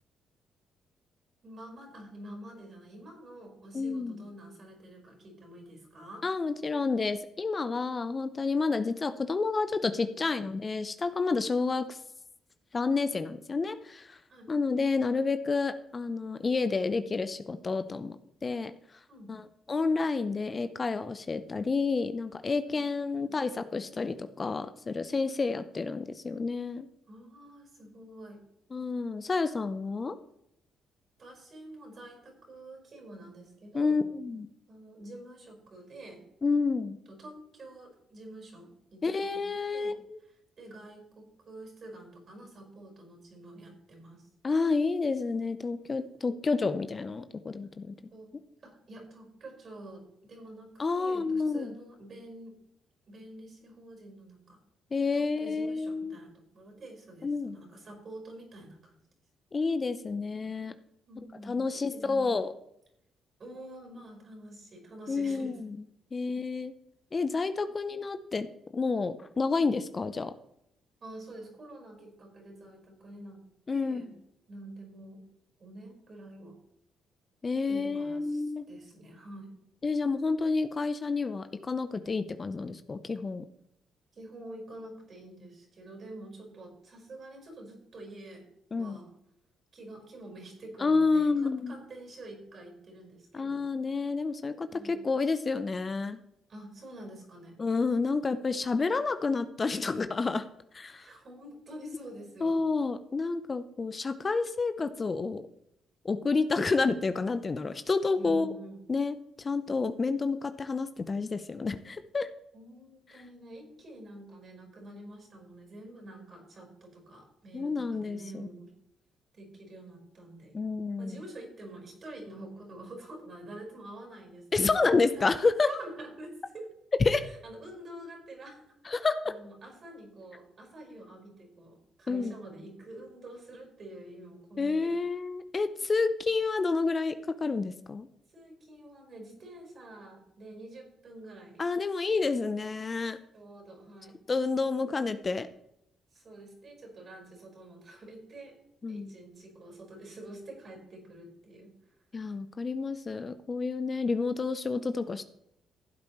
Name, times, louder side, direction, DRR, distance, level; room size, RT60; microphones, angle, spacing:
voice 1, 1.4-6.3 14.3-14.5 19.1-19.4 22.6-23.4 27.1-28.5 31.2-34.1 34.7-36.2 37.1-40.0 40.3-44.3 48.1-48.3 48.6-52.6 53.1-54.6 55.1-58.9 61.1-62.4 63.4-65.6 71.0-74.2 74.5-75.3 75.6-76.6 77.7-79.5 84.1-88.5 88.8-89.2 89.7-93.7 94.7-95.1 96.5-97.6 101.0-102.6 108.1-108.8 112.5-118.7 119.3-120.6 121.0-124.8 125.2-125.4 125.7-126.7 127.2-135.0 138.3-141.6 143.3-144.2 146.1-148.6 148.9-151.8, right 1 dB, 50° right, 2 dB, 5.0 m, -47 dB
voice 2, 3.7-4.3 6.2-12.0 12.7-14.2 14.5-18.7 19.3-26.9 28.7-30.2 33.7-34.5 36.4-37.0 39.0-40.2 44.4-47.9 50.8-51.7 54.9-56.2 57.2-57.5 59.5-60.7 61.5-62.5 65.1-65.8 66.1-66.7 67.1-68.5 68.7-70.3 73.7-74.1 77.4-78.6 79.8-83.5 88.7-89.0 90.8-91.8 93.3-96.2 97.6-100.4 100.7-101.1 102.4-105.5 106.0-108.5 108.9-112.3 117.5-118.5 120.5-121.2 124.5-125.7 127.1-127.3 128.9-129.3 132.1-132.3 134.6-138.1 141.6-143.2 144.3-145.5 148.8-149.1 152.1-155.2, left 4 dB, 35° left, 11 dB, 0.7 m, -29 dB
15.0 x 8.3 x 3.2 m, 0.77 s
supercardioid pair, 55°, 0 cm